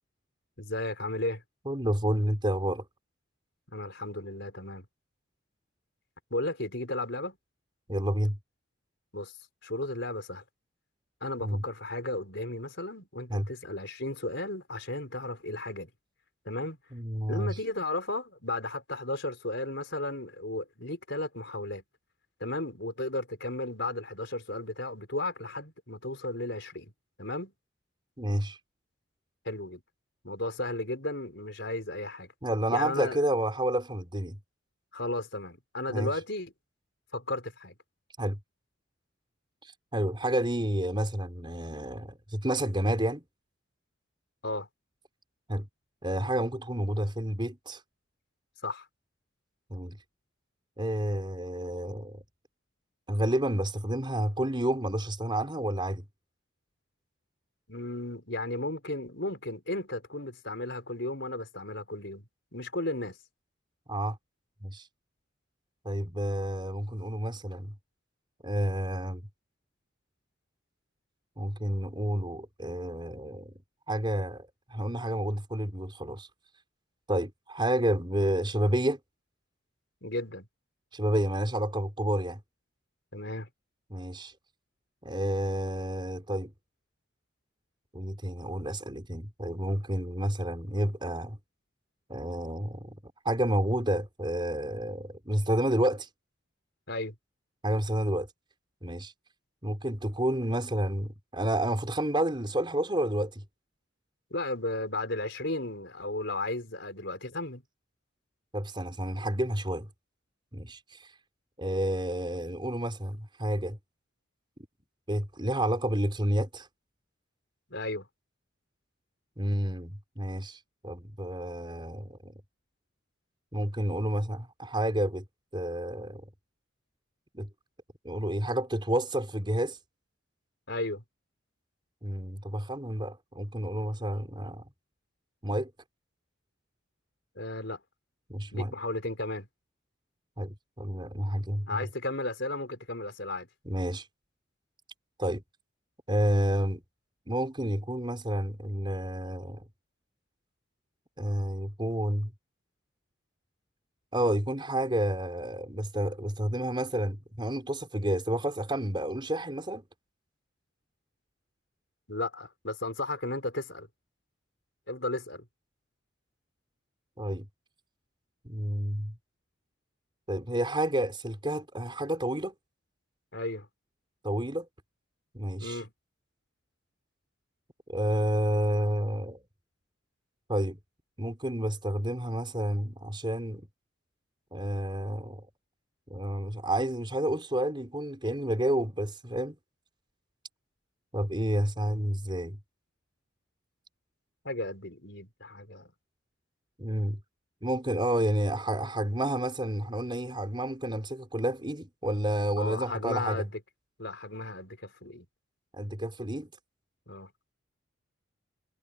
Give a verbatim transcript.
ازيك عامل ايه؟ كله فل. انت يا اخبارك؟ انا الحمد لله تمام. بقول لك ايه، تيجي تلعب لعبه؟ يلا بينا. بص، شروط اللعبه سهله. انا مم. بفكر في حاجه قدامي مثلا، وانت حلو. بتسال عشرين سؤال عشان تعرف ايه الحاجه دي. تمام. لما ماشي. تيجي تعرفها بعد حتى حداشر سؤال مثلا، وليك ثلاث محاولات. تمام، وتقدر تكمل بعد ال حداشر سؤال بتاع بتوعك لحد ما توصل لل عشرين. تمام. ماشي. حلو جدا. موضوع سهل جدا، مش عايز اي حاجه. يلا انا يعني هبدأ انا كده واحاول افهم الدنيا. خلاص تمام، انا ماشي. دلوقتي فكرت في حاجه. حلو. حلو الحاجة دي مثلا آه، تتمسك جماد يعني. اه. حلو. آه، حاجة ممكن تكون موجودة في البيت. صح. جميل. آه، غالبا بستخدمها كل يوم، ما اقدرش استغنى عنها ولا عادي؟ مم، يعني ممكن ممكن انت تكون بتستعملها كل يوم وانا بستعملها كل يوم، مش كل الناس. اه. ماشي. طيب آه، ممكن نقوله مثلا آه، ممكن نقوله آه، حاجة. احنا قلنا حاجة موجودة في كل البيوت خلاص. طيب حاجة ب- شبابية. جدا. شبابية مالهاش علاقة بالكبار يعني. تمام. ماشي. آه طيب. وايه تاني اقول؟ اسأل ايه تاني؟ طيب ممكن مثلا يبقى آه حاجة موجودة آه بنستخدمها دلوقتي. ايوه. حاجة بنستخدمها دلوقتي. ماشي. ممكن تكون مثلا، انا انا المفروض اخمن بعد السؤال حداشر ولا دلوقتي؟ لا، ب- بعد العشرين، او لو عايز دلوقتي خمن. طب استنى استنى نحجمها شوية. ماشي. آه نقوله مثلا حاجة بت- ليها علاقة بالإلكترونيات. ايوه. امم ماشي. طب آه، ممكن نقوله مثلا حاجة بت, آه، بت... نقوله ايه؟ حاجة بتتوصل في الجهاز. ايوه. مم. طب أخمن بقى، ممكن نقوله مثلا آه، مايك. آه لا. مش ليك مايك. محاولتين كمان. حلو. طب نحاجة. عايز تكمل اسئله؟ ممكن تكمل اسئله عادي. ماشي. طيب آم، ممكن يكون مثلا ال... آه، يكون اه يكون حاجة بست... بستخدمها مثلا. احنا قلنا بتوصل في الجهاز. طب خلاص أخمن بقى، أقول شاحن مثلا. لا، بس انصحك ان انت تسال. افضل اسال. طيب. مم. طيب هي حاجة سلكها حاجة طويلة. ايوه. طويلة. ماشي. امم آه... طيب ممكن بستخدمها مثلا عشان آه... آه، مش عايز مش عايز أقول سؤال يكون كأني بجاوب بس فاهم. طب إيه أساعدني إزاي؟ حاجه قد الايد، حاجه. مم. ممكن اه يعني ح- حجمها مثلا، احنا قلنا ايه حجمها؟ ممكن امسكها كلها في ايدي ولا ولا اه، لازم احطها على حجمها حاجة؟ قد ك- لا، حجمها قد كف الايد. قد كف الايد. اه.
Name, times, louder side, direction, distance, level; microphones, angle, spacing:
voice 1, 0.6-1.4 3.7-4.9 6.3-7.4 9.1-9.3 9.6-10.4 11.2-15.9 16.5-16.8 17.3-21.8 22.4-26.9 27.2-27.5 29.5-29.8 30.2-32.3 32.7-33.2 34.9-36.5 37.1-37.8 44.4-44.7 48.6-48.9 57.7-62.2 62.5-63.2 80.0-80.5 83.1-83.5 96.9-97.2 104.3-107.6 117.7-118.1 130.7-131.0 137.4-137.8 138.5-139.5 141.7-143.5 162.1-163.9 164.9-165.5 173.3-173.7 175.6-175.9 194.4-195.9 202.5-203.5 204.0-205.3 207.1-207.3, left 2 dB, 60° left, 5.4 m, -34 dB
voice 2, 1.6-2.8 7.9-8.4 11.4-11.6 13.3-13.5 16.9-17.5 28.2-28.6 32.4-34.4 35.9-36.1 38.2-38.4 39.6-43.2 45.5-45.7 46.0-47.8 49.7-50.0 50.8-52.2 53.1-56.0 63.9-64.2 64.6-64.9 65.8-67.7 68.4-69.2 71.4-73.5 73.9-76.3 77.1-79.0 80.9-82.4 83.9-84.3 85.0-86.5 87.9-91.4 92.1-93.0 93.2-96.1 97.6-98.3 98.8-99.1 99.6-103.4 108.5-109.9 110.5-111.1 111.6-113.8 115.1-116.7 119.4-122.3 123.5-125.2 125.5-126.2 127.3-127.5 128.0-129.8 132.0-134.7 135.4-135.7 138.3-138.7 140.4-141.7 143.6-144.0 145.2-145.4 146.1-146.8 147.3-149.6 151.2-152.3 154.1-159.8 167.2-167.5 168.4-169.1 170.3-172.5 174.2-174.7 175.3-175.8 177.9-179.4 180.5-180.8 181.2-183.7 184.5-185.4 186.1-189.5 191.1-192.6 196.8-197.2 197.6-203.4 205.7-206.5, right 1 dB, 25° right, 5.0 m, -30 dB
head